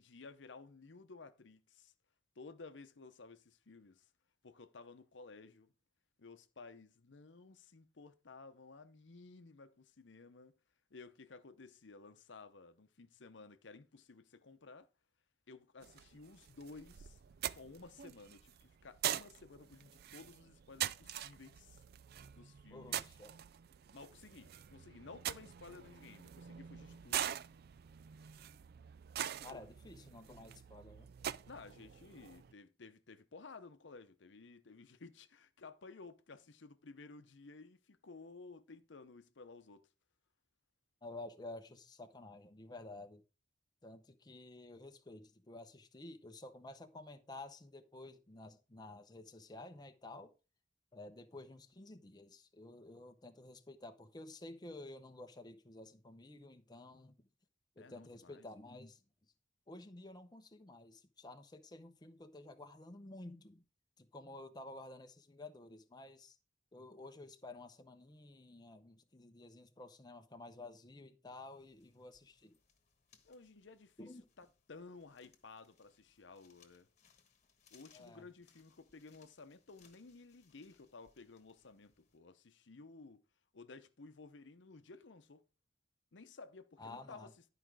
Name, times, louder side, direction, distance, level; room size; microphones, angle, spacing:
voice 1, 0.0-1.9 2.4-4.1 4.4-5.7 6.2-10.5 10.9-14.9 15.5-17.2 17.5-21.8 22.3-23.0 23.9-27.3 29.5-29.6 31.4-39.9 57.8-58.5 73.2-74.1 74.4-76.9 77.7-83.2 83.5-85.4 86.1-87.5, left 3 dB, 70° left, 0.8 m, -55 dB
sound 1, 15.8-32.5, right 10 dB, 55° right, 0.4 m, -44 dB
voice 2, 22.7-23.4 29.4-31.1 41.0-43.2 43.8-50.3 50.9-57.2 57.8-59.0 59.7-63.6 64.0-66.4 66.7-72.6 74.0-74.3 77.9-78.3 86.8-87.3, left 2 dB, 20° left, 0.7 m, -52 dB
sound 2, 71.4-82.2, left 6 dB, 40° left, 1.4 m, -71 dB
11.5 x 4.9 x 4.8 m
head